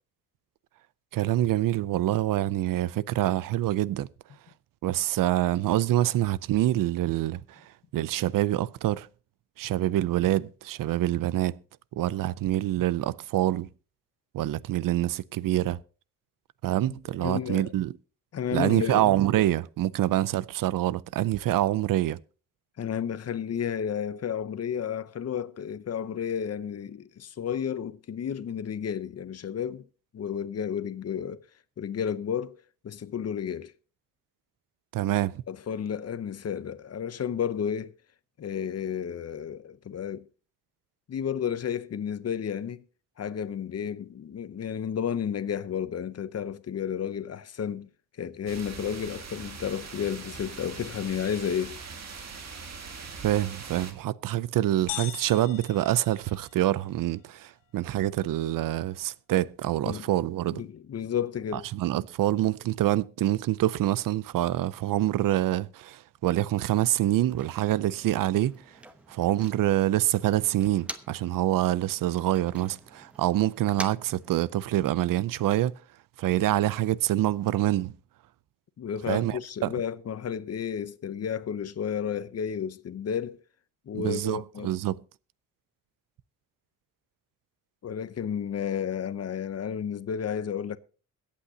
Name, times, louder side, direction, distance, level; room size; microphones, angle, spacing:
voice 1, 1.1-4.1 4.8-9.1 9.6-11.5 11.9-13.7 14.3-15.8 16.6-17.9 18.5-22.2 34.9-35.4 53.2-60.6 61.5-68.8 69.1-75.8 76.2-77.9 79.1-79.7 83.9-85.0, right 14 dB, 85° right, 0.5 m, -26 dB
voice 2, 17.2-17.7 18.3-19.1 22.8-29.9 30.1-31.4 31.8-33.7 35.5-37.9 38.4-40.3 41.1-42.8 43.2-47.9 48.2-51.8 59.8-60.1 60.5-61.6 78.8-83.4 83.9-84.7 87.8-90.8, left 8 dB, 50° left, 0.8 m, -32 dB
sound 1, 48.5-53.9, right 5 dB, 55° right, 2.0 m, -41 dB
sound 2, 54.9-56.8, left 15 dB, 80° left, 0.5 m, -39 dB
Motor vehicle (road), 66.9-71.4 71.7-75.0, right 1 dB, 5° right, 0.9 m, -47 dB
22.0 x 8.5 x 2.8 m
cardioid pair, 105°, 32 cm